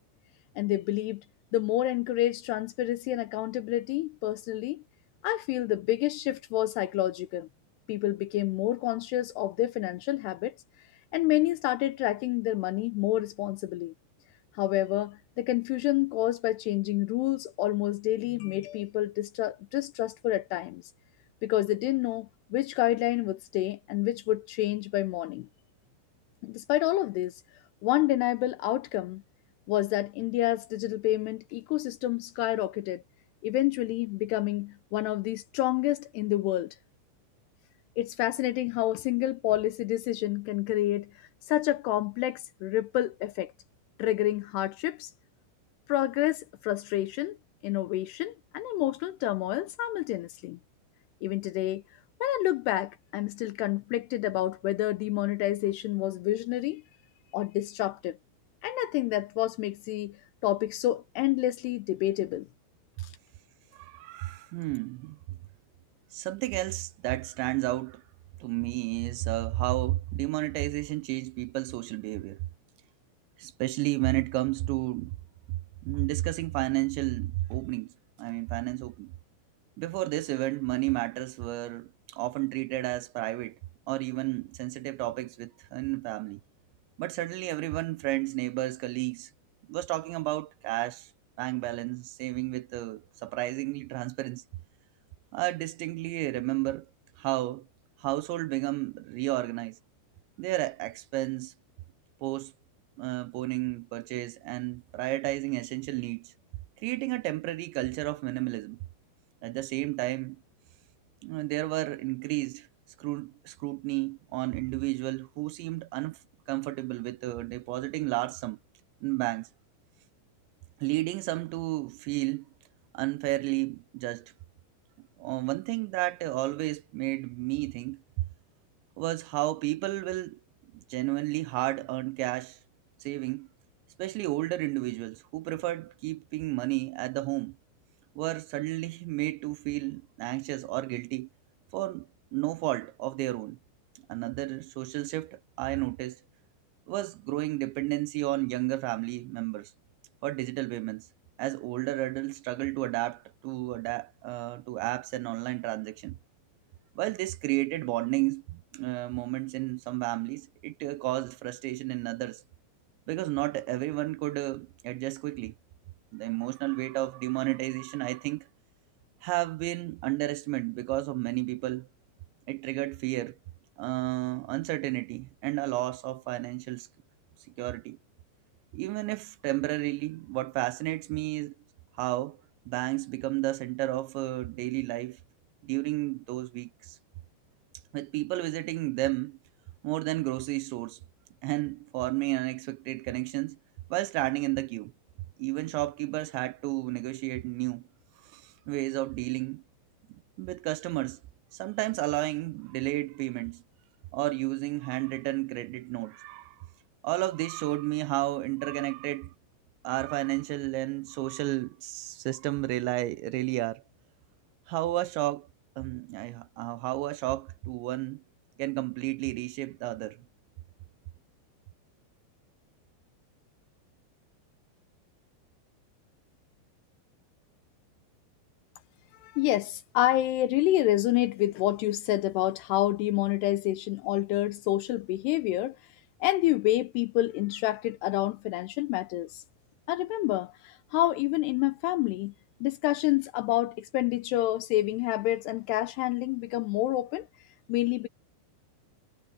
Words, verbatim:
And they believed the more encouraged transparency and accountability. Personally, I feel the biggest shift was psychological. People became more conscious of their financial habits, and many started tracking their money more responsibly. However, the confusion caused by changing rules almost daily made people distru- distrustful at times because they didn't know which guideline would stay and which would change by morning. Despite all of this, one deniable outcome was that India's digital payment ecosystem skyrocketed, eventually becoming one of the strongest in the world. It's fascinating how a single policy decision can create such a complex ripple effect, triggering hardships, progress, frustration, innovation, and emotional turmoil simultaneously. Even today, when I look back, I'm still conflicted about whether demonetization was visionary or disruptive. And I think that what makes the topic so endlessly debatable. Hmm. Something else that stands out to me is uh, how demonetization changed people's social behavior, especially when it comes to mm, discussing financial openings. I mean, finance opening. Before this event, money matters were often treated as private or even sensitive topics within family. But suddenly, everyone, friends, neighbors, colleagues, was talking about cash, bank balance, saving with uh, surprisingly transparency. I distinctly remember how household become reorganized. Their expense, postponing purchase, and prioritizing essential needs, creating a temporary culture of minimalism. At the same time, uh, there were increased scru- scrutiny on individuals who seemed uncomfortable with uh, depositing large sum in banks, leading some to feel unfairly judged. Uh, one thing that always made me think was how people will genuinely hard earned cash saving, especially older individuals who preferred keeping money at the home, were suddenly made to feel anxious or guilty for no fault of their own. Another social shift I noticed was growing dependency on younger family members for digital payments as older adults struggle to adapt to adapt uh, to apps and online transaction. While this created bonding uh, moments in some families, it uh, caused frustration in others because not everyone could uh, adjust quickly. The emotional weight of demonetization, I think, have been underestimated because of many people. It triggered fear, uh, uncertainty, and a loss of financial sec- security. Even if temporarily, what fascinates me is how banks become the center of uh, daily life during those weeks, with people visiting them more than grocery stores and forming unexpected connections while standing in the queue. Even shopkeepers had to negotiate new ways of dealing with customers, sometimes allowing delayed payments or using handwritten credit notes. All of this showed me how interconnected our financial and social system rely, really are. How a shock, um, I- uh, how a shock to one can completely reshape the other. Yes, I really resonate with what you said about how demonetization altered social behavior and the way people interacted around financial matters. I remember how, even in my family, discussions about expenditure, saving habits, and cash handling become more open, mainly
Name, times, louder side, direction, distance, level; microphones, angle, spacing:
voice 1, 0.6-1.2 1.5-4.8 5.2-7.5 7.9-10.6 11.1-13.9 14.6-20.8 21.4-25.5 26.4-27.3 27.8-29.2 29.7-33.0 33.4-36.8 38.0-41.1 41.5-43.5 44.0-45.1 45.9-47.4 47.6-50.6 51.2-51.8 52.2-56.8 57.3-58.2 58.6-62.5 229.2-235.8 236.2-239.4 239.9-242.3 242.6-247.3 247.7-248.1, left 15 dB, 85° left, 2.4 m, -28 dB
voice 2, 63.7-65.4 66.1-68.0 68.4-72.5 73.4-75.2 75.5-77.9 78.2-79.1 79.8-83.6 83.9-86.4 87.0-89.3 89.7-91.1 91.4-94.4 95.3-96.9 97.2-97.7 98.0-99.8 100.4-101.5 102.2-102.5 103.0-106.3 106.8-108.8 109.4-110.4 111.2-112.7 113.0-116.2 116.5-118.6 119.0-119.5 120.8-122.5 122.9-124.3 125.2-128.0 129.0-130.4 130.7-132.6 133.0-133.5 134.0-137.6 138.2-141.3 141.7-143.6 144.1-146.2 146.9-149.7 150.2-151.1 151.4-156.2 157.0-162.4 163.1-165.5 166.1-168.5 169.2-171.9 172.5-173.4 173.8-176.9 177.6-178.0 178.7-181.6 182.0-182.4 182.7-185.2 185.6-187.0 187.9-189.4 189.8-191.0 191.4-193.6 193.9-194.9 195.4-197.8 198.2-199.6 200.4-201.2 201.5-203.6 204.1-206.7 207.0-209.3 209.8-213.8 214.7-215.5 215.8-218.2 218.6-220.2, right 19 dB, 80° right, 2.8 m, -32 dB
omnidirectional pair, 5.5 m